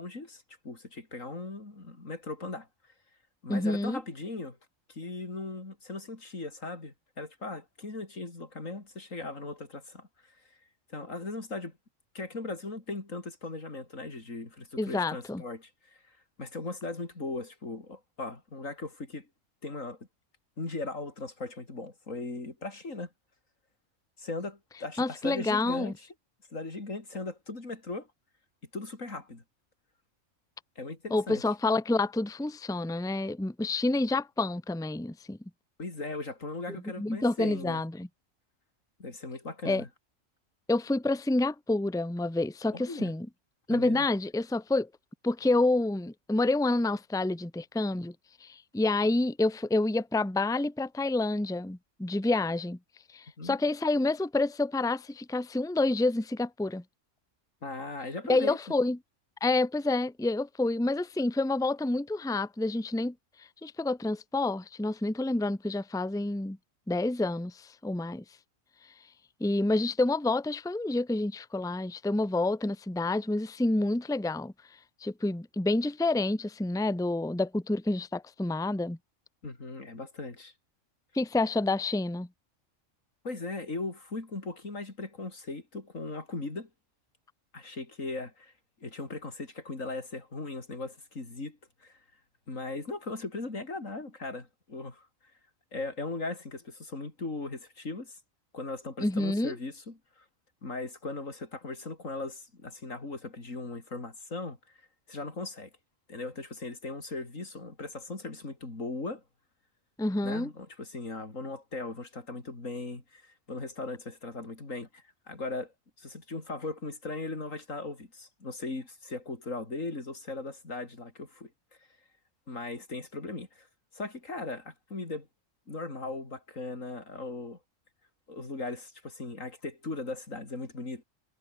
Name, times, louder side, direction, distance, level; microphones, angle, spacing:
voice 1, 0.0-2.7 3.4-4.6 4.9-10.3 10.9-11.8 12.1-19.3 19.6-20.1 20.6-23.1 24.2-26.0 26.5-28.1 28.7-29.4 30.8-31.4 35.8-37.8 39.0-39.9 42.7-43.1 43.7-44.1 53.4-53.6 57.6-58.6 79.4-80.5 83.2-86.7 87.5-88.5 88.8-92.0 92.5-95.1 95.7-98.2 98.5-100.2 100.6-104.6 105.1-105.7 106.1-109.2 110.2-121.5 122.5-123.7 123.9-125.3 125.7-127.6 128.3-131.0, left 3 dB, 80° left, 4.4 m, -38 dB
voice 2, 3.5-4.0 14.8-15.4 25.0-25.9 31.1-35.4 36.7-38.1 39.6-39.8 40.7-43.3 43.7-44.9 45.2-48.1 48.4-52.8 53.1-56.8 58.3-59.0 59.4-63.1 63.6-66.6 66.9-68.2 69.4-74.5 75.0-79.0 81.1-82.3 99.0-99.6 110.0-110.5, left 2 dB, 5° left, 1.0 m, -28 dB
omnidirectional pair, 1.3 m